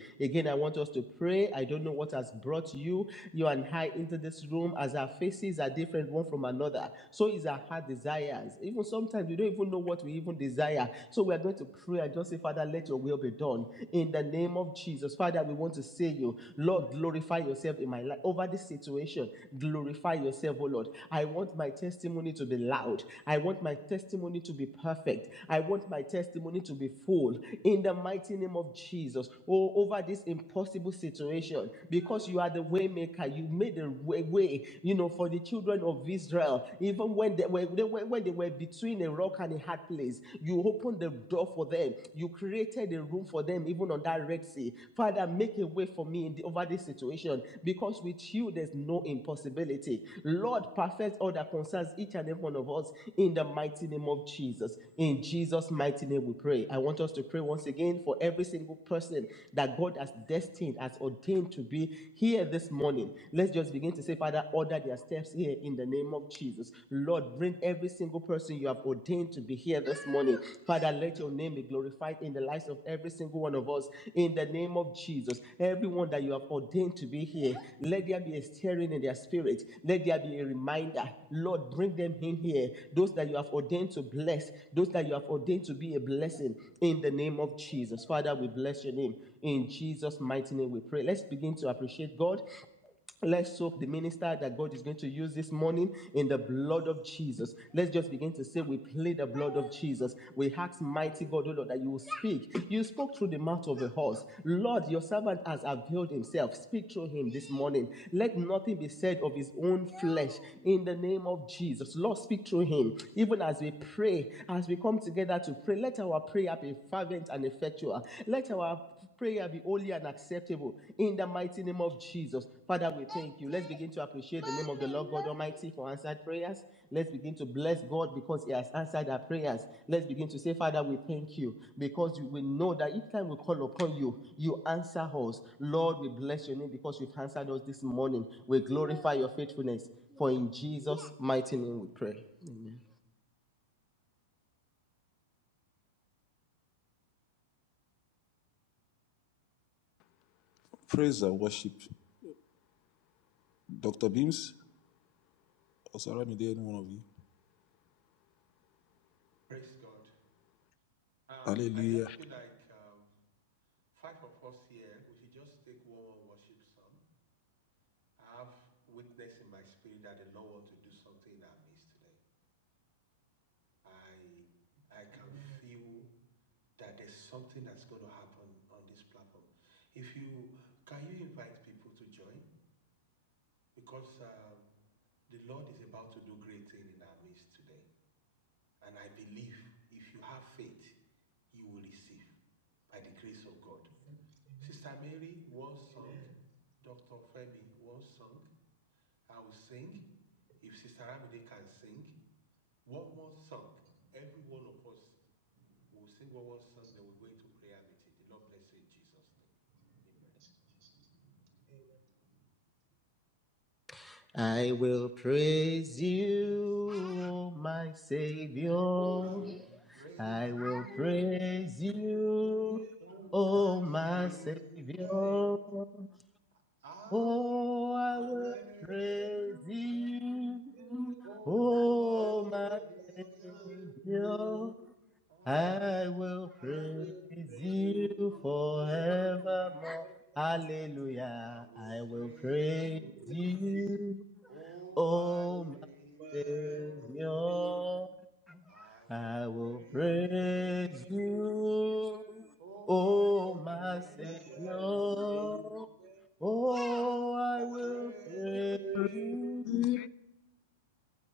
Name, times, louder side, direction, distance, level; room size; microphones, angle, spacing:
voice 1, 0.0-54.7 55.0-89.1 89.4-92.9 93.2-118.8 119.2-120.7 121.0-126.6 126.9-129.6 129.9-139.8 140.1-142.2 142.4-142.8 213.9-222.9 223.3-226.1 227.1-228.6 228.9-231.1 231.5-232.8 233.4-234.7 235.5-237.0 237.4-240.1 240.4-243.0 243.3-244.2 245.0-245.8 246.3-248.1 248.5-252.5 252.9-255.9 256.4-258.8 259.1-260.0, left 1 dB, ahead, 0.7 m, -33 dB
voice 2, 150.9-151.9 152.2-152.3 153.7-154.5 155.9-157.0 161.5-162.2 258.9-259.1 259.7-260.1, left 18 dB, 45° left, 0.4 m, -32 dB
voice 3, 159.5-160.1 161.3-163.1 164.0-167.0 168.2-172.1 173.8-174.5 174.9-176.1 176.8-182.4 183.9-184.6 185.3-187.8 188.8-190.9 191.5-192.3 192.9-194.2 194.6-196.3 196.8-198.4 199.3-200.0 200.6-202.1 202.9-203.7 204.1-205.1 205.9-207.4 207.6-209.2 210.1-210.3 216.0-217.3 219.2-221.4 223.0-225.5 226.8-227.8 228.3-230.0 231.2-233.9 235.3-236.3 238.2-239.6 241.4-243.2 244.5-247.2 248.7-251.0 252.6-255.1 256.9-259.2, right 4 dB, 85° right, 2.6 m, -52 dB
voice 4, 175.1-175.6 194.5-194.8 195.9-196.3 205.6-205.7 206.8-206.9 207.2-207.3 209.8-209.9 210.4-211.4 211.7-212.0 220.8-220.9 222.6-223.1 225.2-225.4 228.1-229.3 230.7-231.2 232.1-234.0 234.4-234.7 235.5-235.8 236.6-238.2 238.7-239.3 239.8-240.1 242.7-243.4 243.6-243.9 245.5-245.7 246.2-246.9 247.4-247.8 249.8-250.1 250.9-251.5 251.8-252.4 253.4-253.6 254.2-255.0 255.3-255.6 256.0-256.2 257.5-258.5 258.8-259.5, right 5 dB, 55° right, 5.1 m, -48 dB
17.5 x 8.6 x 4.5 m
hypercardioid pair, 130°, 0 cm